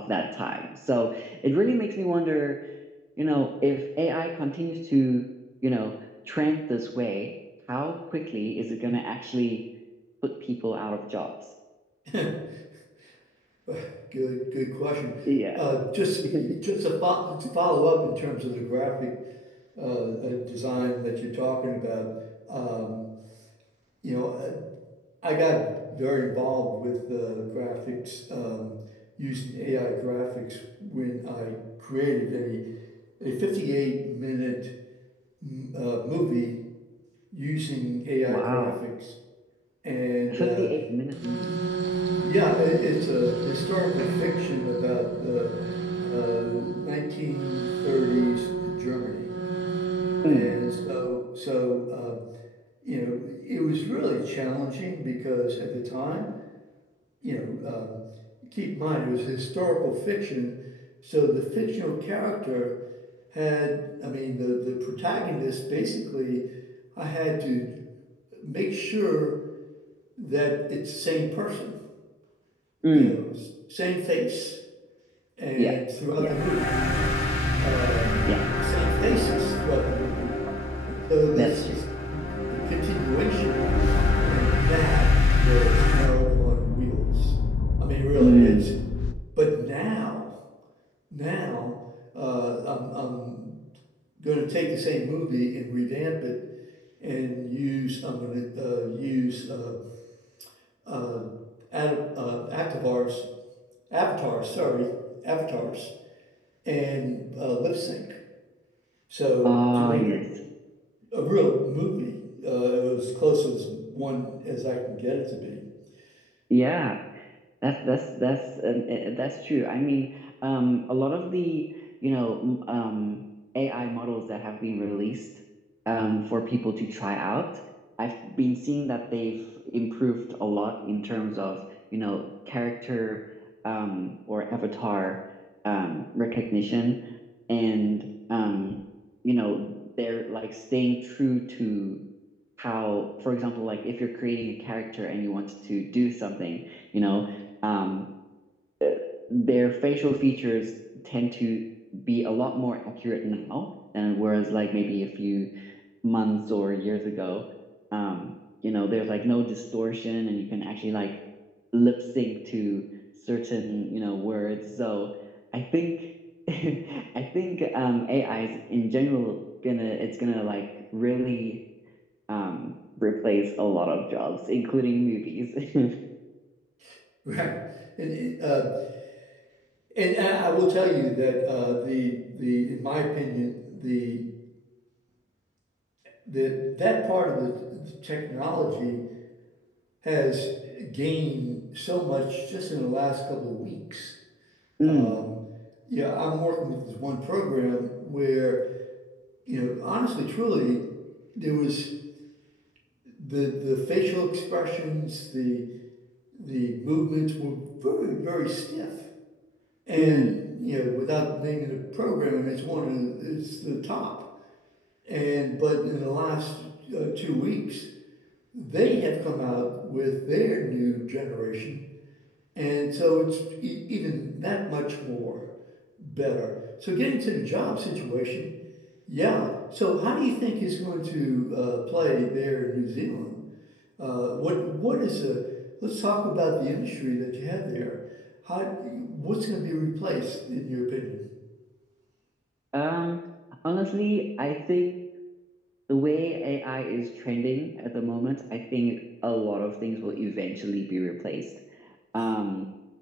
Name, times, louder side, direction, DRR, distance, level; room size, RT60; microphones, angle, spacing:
voice 1, 0.0-2.8 3.2-5.2 5.6-7.3 7.7-9.6 10.4-11.3 15.3-15.6 16.3-16.4 38.3-38.8 40.3-41.6 50.2-50.5 72.8-73.2 75.6-75.7 76.2-76.3 78.3-78.4 81.4-81.5 88.2-88.6 109.4-110.2 116.5-117.3 117.6-123.2 123.5-125.3 125.9-127.4 128.0-133.2 133.6-135.2 135.6-137.2 137.5-138.8 139.2-142.0 142.6-148.1 148.8-149.0 149.3-150.7 151.0-151.6 151.9-153.7 153.9-155.8 156.0-157.4 157.9-158.3 158.6-161.1 161.7-162.8 163.2-165.1 165.5-166.1 166.5-169.4 169.6-171.6 172.3-176.0 194.8-195.2 210.0-210.4 242.7-243.2 243.6-245.0 245.9-251.9 252.1-252.7, right 1 dB, 15° right, 4 dB, 0.4 m, -27 dB
voice 2, 12.1-12.6 13.0-13.1 13.7-15.3 15.6-19.1 19.8-22.1 22.5-23.1 24.0-24.6 25.2-28.7 29.2-31.6 31.8-32.6 33.2-34.7 35.4-36.6 37.3-38.9 39.8-40.6 42.2-45.6 46.0-49.3 50.3-52.2 52.8-56.3 57.2-58.0 58.5-60.5 61.0-62.7 63.3-66.4 67.0-67.7 68.3-69.3 70.2-71.8 73.0-73.3 73.7-74.6 75.4-76.7 77.6-78.3 78.6-80.3 81.1-81.8 82.1-82.2 82.5-83.7 84.2-87.3 87.8-88.6 89.4-90.3 91.1-91.7 92.1-93.5 94.2-96.3 97.0-99.8 100.9-101.3 101.7-103.3 103.9-104.9 105.2-105.9 106.7-108.2 109.1-110.2 111.1-115.6 176.8-177.0 177.3-178.7 180.0-184.2 186.3-189.0 190.0-194.1 194.9-195.4 195.9-198.6 199.5-200.8 201.4-201.9 203.0-205.7 206.3-208.9 209.9-214.2 215.1-217.9 218.5-221.8 222.6-225.4 226.0-226.5 226.8-228.5 229.1-233.4 234.0-235.4 235.8-238.0 238.4-241.2, equal, 35° right, -3 dB, 2.2 m, -28 dB
sound 1, 41.1-51.1, right 5 dB, 70° right, 0.9 m, -30 dB
sound 2, 76.2-86.0, left 1 dB, 35° left, 1.7 m, -26 dB
sound 3, 83.7-89.1, left 4 dB, 65° left, 0.4 m, -23 dB
15.0 x 8.0 x 2.9 m, 1.2 s
head